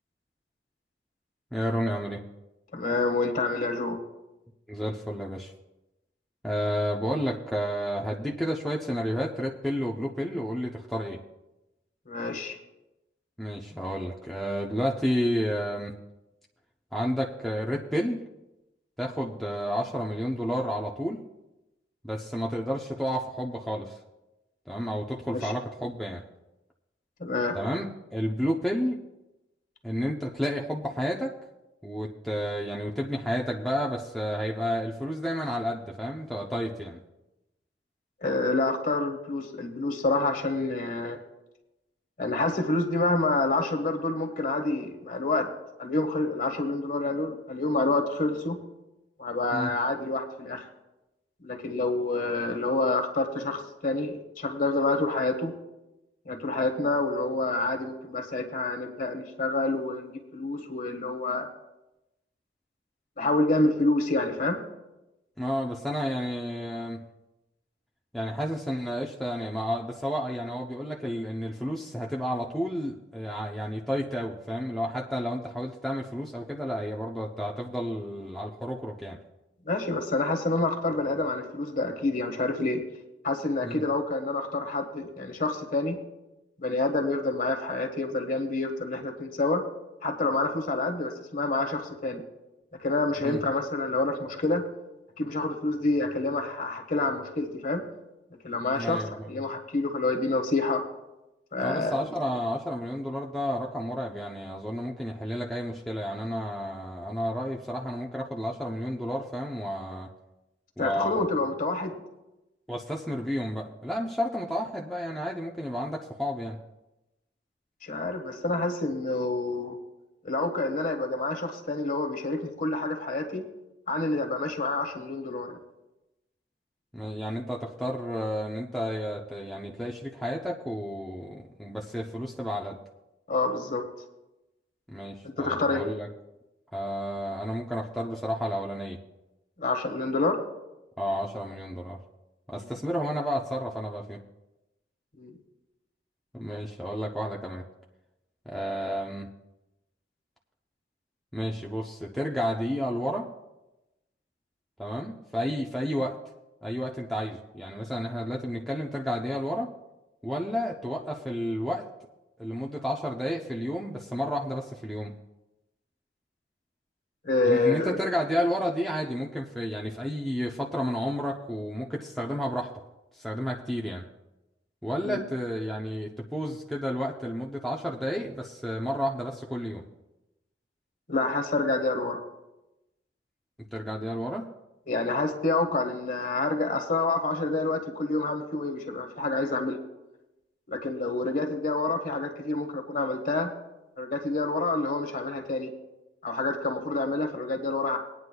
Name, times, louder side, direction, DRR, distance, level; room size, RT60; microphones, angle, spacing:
voice 1, 1.5-2.2 4.7-5.5 6.4-11.2 13.4-15.9 16.9-18.2 19.0-21.2 22.0-24.0 24.7-26.2 27.5-29.0 29.8-31.3 31.8-37.0 49.5-49.7 65.4-67.0 68.1-79.2 83.6-83.8 93.2-93.4 98.7-99.4 101.6-110.1 110.8-111.2 112.7-116.6 126.9-132.8 134.9-136.1 136.7-139.0 141.0-142.0 142.5-144.2 146.3-147.6 148.5-149.3 151.3-153.3 154.8-156.1 156.6-159.7 160.2-161.9 162.4-165.1 167.4-172.7 173.1-174.0 174.8-179.8 183.7-184.4, equal, ahead, -2 dB, 0.7 m, -31 dB
voice 2, 2.7-4.0 12.1-12.6 25.3-25.5 27.2-27.6 38.2-41.2 42.2-45.5 45.8-48.6 49.2-50.6 51.4-55.5 56.2-61.5 63.2-64.6 79.6-82.8 83.2-86.0 86.6-89.6 90.0-92.2 92.8-94.6 95.2-97.8 98.4-99.0 99.3-100.8 101.5-102.0 110.8-112.0 117.8-119.8 120.2-123.4 123.9-125.6 133.3-133.9 135.2-135.8 139.6-140.4 142.6-142.7 145.2-145.4 167.2-168.1 175.0-175.2 181.1-182.2 184.9-189.8 190.7-193.5 194.0-195.7 196.2-198.0, left 2 dB, 50° left, 4 dB, 1.5 m, -28 dB
20.5 x 9.5 x 2.3 m, 0.96 s
head